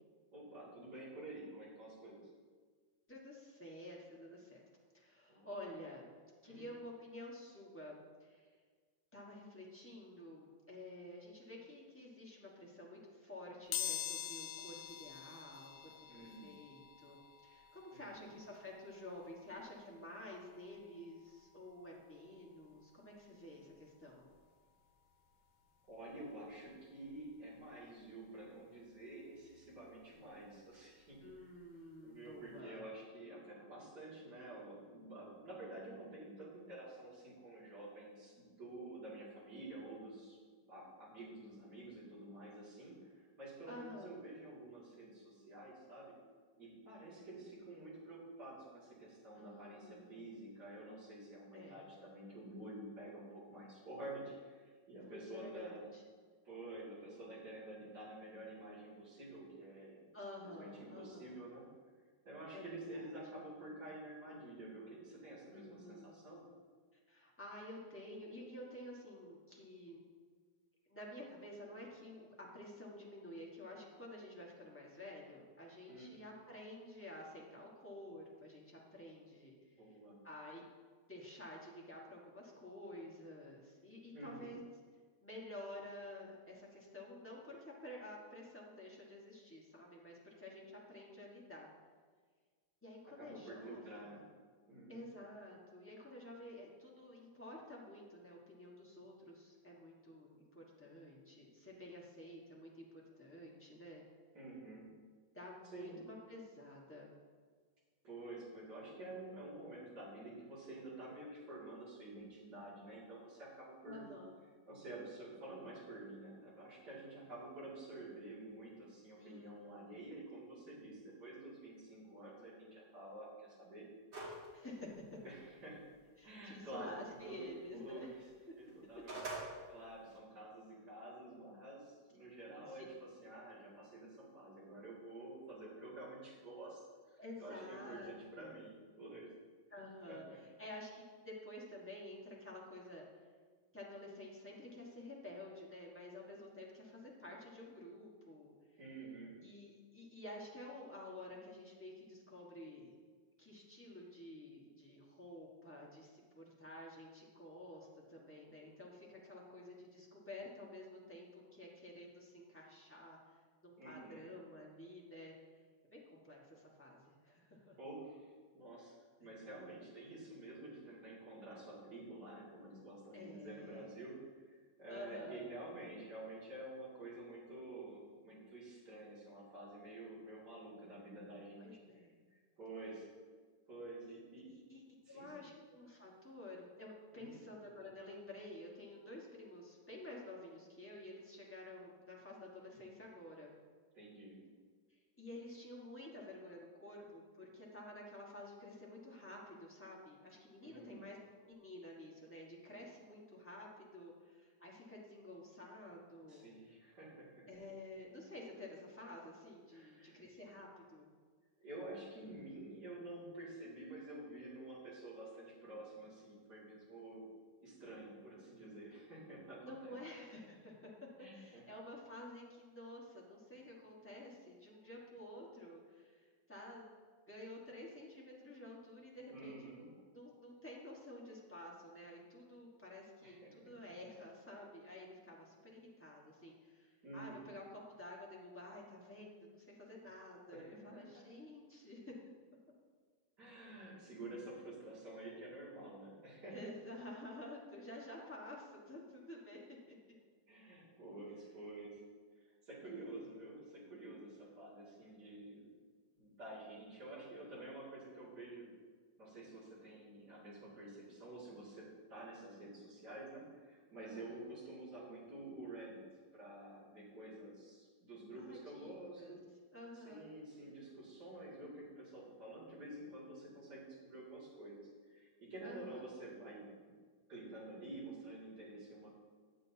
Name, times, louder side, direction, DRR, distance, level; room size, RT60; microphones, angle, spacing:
voice 1, 0.3-2.2 5.3-5.6 6.4-6.7 16.1-16.5 17.9-18.3 25.9-31.2 32.0-40.4 40.7-46.1 46.6-55.9 56.4-60.1 60.4-61.6 62.2-66.4 75.9-76.1 79.7-80.1 84.1-84.5 93.2-94.2 94.7-95.0 104.3-104.9 105.7-106.0 108.0-114.0 114.7-123.8 125.2-125.8 126.2-128.3 128.6-129.2 129.7-132.8 133.2-136.8 137.1-139.3 140.1-140.2 148.8-149.3 163.8-164.2 167.8-168.9 169.2-174.1 174.5-181.7 182.3-183.1 183.7-184.5 185.1-185.5 187.1-187.4 193.9-194.3 200.6-201.0 206.3-207.4 209.7-210.2 211.6-217.2 217.6-219.9 221.2-221.6 229.3-229.9 233.2-233.5 237.0-237.5 240.5-241.2 243.4-246.5 250.5-252.0 252.4-255.7 256.2-258.7 259.2-266.0 266.3-269.4 269.9-274.7 275.1-276.7 277.3-279.1, right 2 dB, 60° right, -8 dB, 3.1 m, -50 dB
voice 2, 3.1-4.6 4.9-6.1 6.4-8.5 9.1-24.3 31.2-32.9 43.7-44.1 49.3-50.4 51.5-51.8 55.0-56.0 60.1-61.3 62.5-63.1 65.5-66.2 67.1-70.0 70.9-79.5 80.2-80.6 81.1-84.6 85.2-91.7 92.8-94.1 94.9-104.0 105.3-107.1 113.9-114.3 119.2-120.1 124.5-124.9 126.2-128.1 132.5-132.8 137.2-138.6 139.7-143.0 143.7-148.5 149.4-152.9 153.4-163.3 163.6-165.3 165.9-167.8 173.1-173.9 174.9-175.5 181.6-182.1 184.5-193.5 194.9-206.4 207.5-211.1 219.6-220.9 221.3-226.9 227.3-242.1 246.5-250.0 252.8-253.0 264.0-264.4 268.3-269.4 269.7-270.2 275.6-276.1, left 1 dB, 10° left, -5 dB, 1.2 m, -51 dB
sound 1, 13.7-24.4 24.9-25.0 26.1-26.2 26.5-28.6 28.9-31.6 31.9-32.1 32.4-32.5, left 10 dB, 85° left, 1.3 m, -48 dB
sound 2, 124.1-124.5 124.9-125.0 128.7-129.5, right 3 dB, 85° right, 2.7 m, -42 dB
9.9 x 7.6 x 2.8 m, 1.6 s
omnidirectional pair, 2.0 m